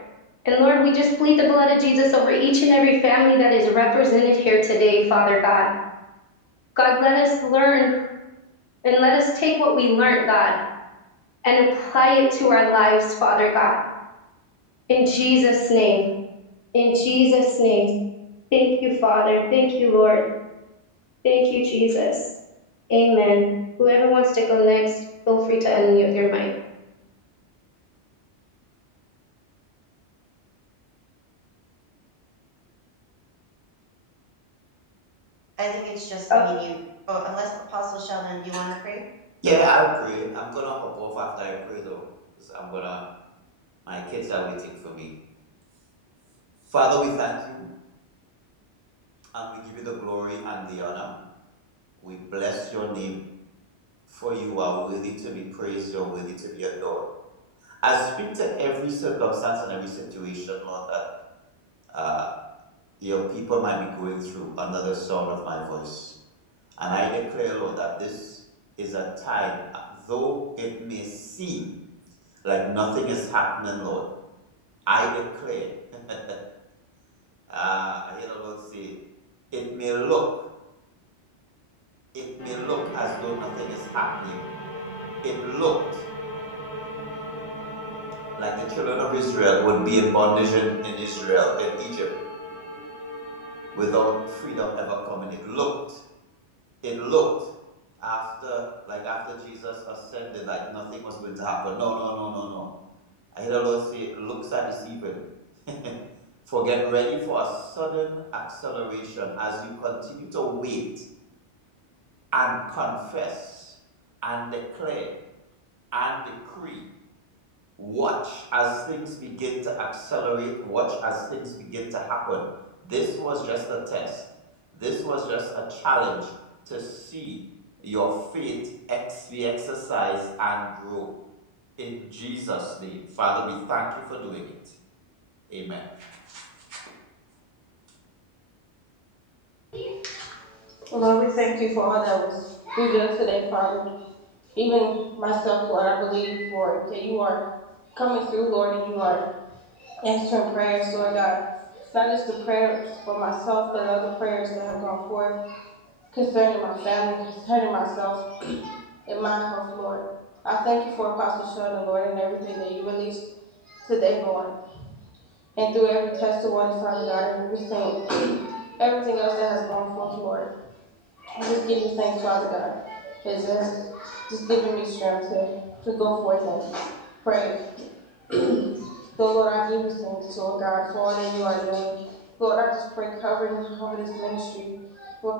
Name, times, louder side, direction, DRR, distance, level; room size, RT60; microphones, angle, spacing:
voice 1, 0.4-5.7 6.8-8.0 8.8-10.5 11.4-13.8 14.9-16.0 16.7-17.9 18.5-20.2 21.2-22.2 22.9-23.5 23.8-24.8 25.3-26.5 36.3-36.5, left 2 dB, 60° left, -2 dB, 0.7 m, -18 dB
voice 2, 35.6-36.8 37.1-39.0, right 2 dB, 60° right, 0 dB, 0.6 m, -30 dB
voice 3, 39.4-42.0 42.4-43.0 43.9-45.1 46.7-47.7 49.3-51.1 52.0-53.2 54.1-57.0 57.6-61.0 61.9-62.2 63.0-66.1 66.8-68.4 68.8-71.7 72.4-74.0 74.9-75.7 76.1-76.4 77.5-78.9 79.5-80.2 82.1-84.3 85.2-86.0 88.4-92.1 93.7-96.0 96.8-97.5 98.0-102.6 103.3-105.2 105.7-105.9 106.5-110.8 112.3-113.7 114.2-115.1 115.9-116.8 117.8-122.4 122.8-124.2 124.7-126.3 126.7-127.4 127.8-128.5 128.9-131.1 131.8-134.5 135.5-136.4 136.7-136.8, right 2 dB, 35° right, -1 dB, 0.3 m, -27 dB
sound 1, 82.4-94.6, equal, 80° left, 1.2 m, -36 dB
voice 4, 139.7-140.3 140.9-144.1 144.6-147.4 148.0-149.2 149.8-151.4 151.7-155.7 156.1-160.0 160.4-163.3 163.7-164.5 165.6-170.5 171.2-176.9 177.2-177.9 178.3-182.1 182.4-185.3, right 2 dB, ahead, -6 dB, 0.6 m, -25 dB
3.1 x 2.0 x 3.4 m, 0.95 s
omnidirectional pair, 1.2 m